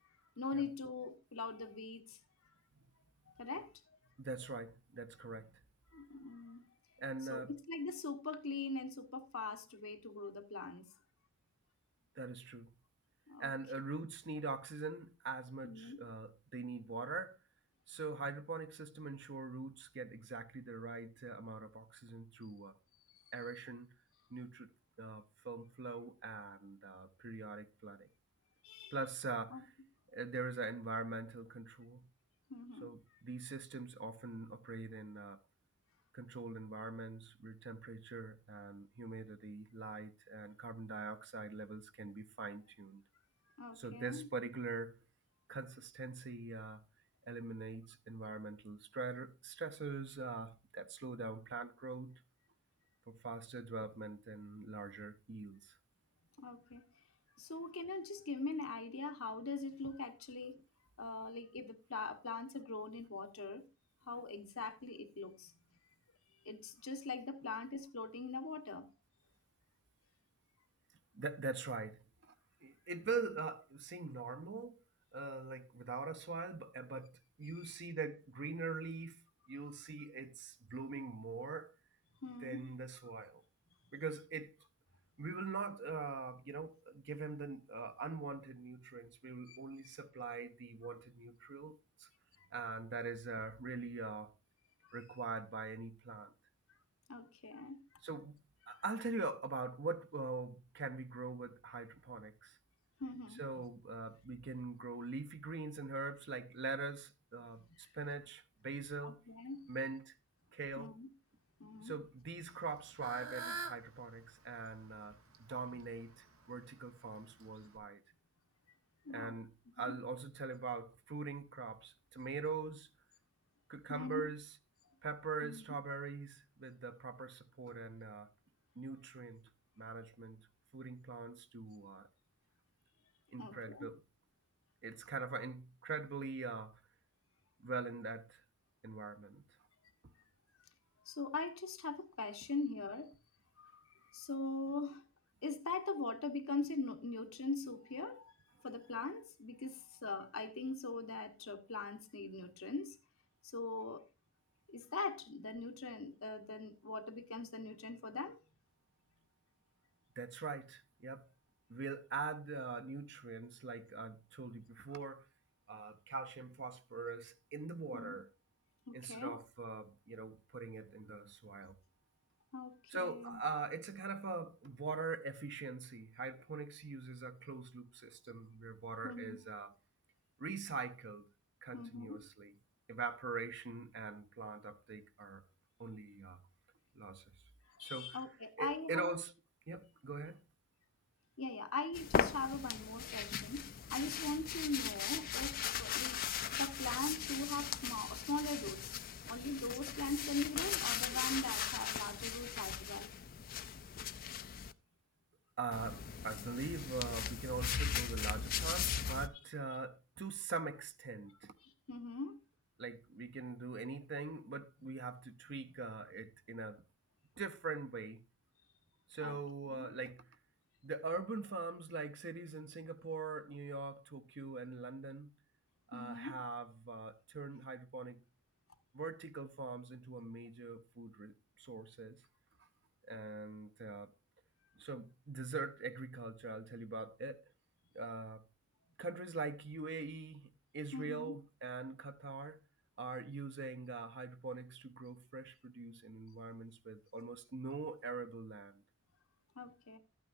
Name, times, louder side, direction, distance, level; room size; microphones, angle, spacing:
voice 1, 0.4-2.2 3.4-3.7 5.9-6.7 7.3-10.9 13.3-13.5 15.6-16.0 23.1-23.2 28.6-28.9 29.5-29.6 32.5-32.9 43.6-44.3 56.4-56.8 57.4-60.5 61.0-63.6 64.1-65.5 66.4-68.8 82.2-82.7 89.5-89.6 97.1-97.8 103.0-103.4 109.0-109.7 110.8-111.1 111.6-111.9 119.0-119.3 119.8-119.9 123.9-124.2 125.4-125.6 133.4-133.9 141.1-143.1 143.6-143.8 144.1-145.0 145.4-148.3 148.6-153.0 153.5-154.0 154.7-158.4 167.9-168.2 168.9-169.4 172.5-173.4 179.0-179.4 181.7-182.2 187.7-189.1 191.4-196.2 196.5-198.9 199.3-203.1 211.9-212.4 219.2-219.4 219.7-219.9 225.9-226.4 240.9-241.3 249.5-250.0, left 3 dB, 85° left, 1.3 m, -42 dB
voice 2, 4.2-5.6 7.0-7.5 12.1-12.7 13.4-17.4 17.9-22.7 23.3-23.9 24.3-24.7 25.0-28.1 28.9-29.7 30.1-32.1 32.8-35.4 36.1-43.0 43.8-45.0 45.5-46.9 47.2-52.2 53.1-55.8 71.1-72.3 72.6-74.8 75.1-79.2 79.5-81.7 82.4-83.4 83.9-84.5 85.2-92.1 92.5-94.3 94.9-96.3 98.0-98.4 98.7-102.6 103.4-109.2 109.7-110.2 110.5-110.9 111.8-118.0 119.1-122.9 123.7-124.5 125.0-128.3 128.8-132.1 133.3-134.0 134.8-136.8 137.6-138.4 138.8-139.4 160.2-161.3 161.7-165.3 165.7-168.3 168.9-171.7 172.9-179.7 180.4-181.3 181.6-182.5 182.9-185.4 185.8-186.4 186.9-187.2 187.8-188.2 188.6-189.3 189.7-190.4 205.6-211.5 212.8-216.8 217.4-218.3 219.1-220.4 220.8-225.3 225.9-228.2 228.9-232.2 232.6-232.7 233.1-234.1 234.8-237.4 237.9-238.5 239.0-242.6 243.0-248.8, right 4 dB, 55° right, 0.7 m, -43 dB
Fowl / Bird, 112.5-117.8, right 4 dB, 90° right, 1.5 m, -49 dB
sound 1, 191.9-204.7 205.7-209.3, left 8 dB, 40° left, 0.4 m, -39 dB
13.0 x 8.9 x 2.6 m
head